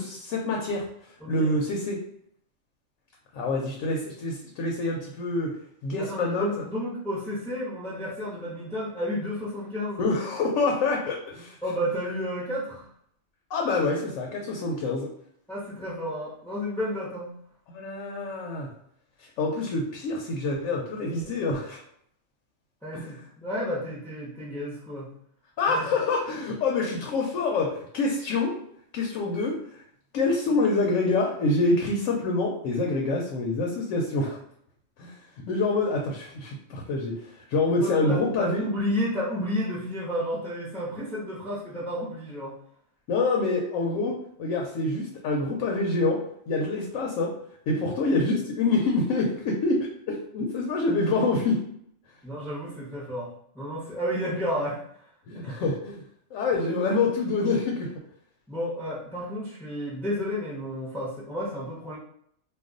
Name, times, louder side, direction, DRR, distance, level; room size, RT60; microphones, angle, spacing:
voice 1, 0.0-2.0 3.3-5.5 5.8-6.5 10.0-11.6 13.5-15.1 17.7-18.7 19.2-21.8 22.9-23.1 25.6-28.6 28.9-29.8 30.1-34.4 35.0-35.2 35.5-38.7 43.1-46.2 46.5-47.3 47.7-51.6 55.3-56.0 56.3-57.9, left 3 dB, 75° left, 0 dB, 0.9 m, -26 dB
voice 2, 6.0-10.0 11.6-12.9 15.5-17.3 22.8-25.1 25.7-25.8 37.8-42.6 52.2-54.8 55.4-55.6 58.5-62.0, equal, 5° left, -7 dB, 0.5 m, -31 dB
2.3 x 2.3 x 3.7 m, 0.69 s
omnidirectional pair, 1.4 m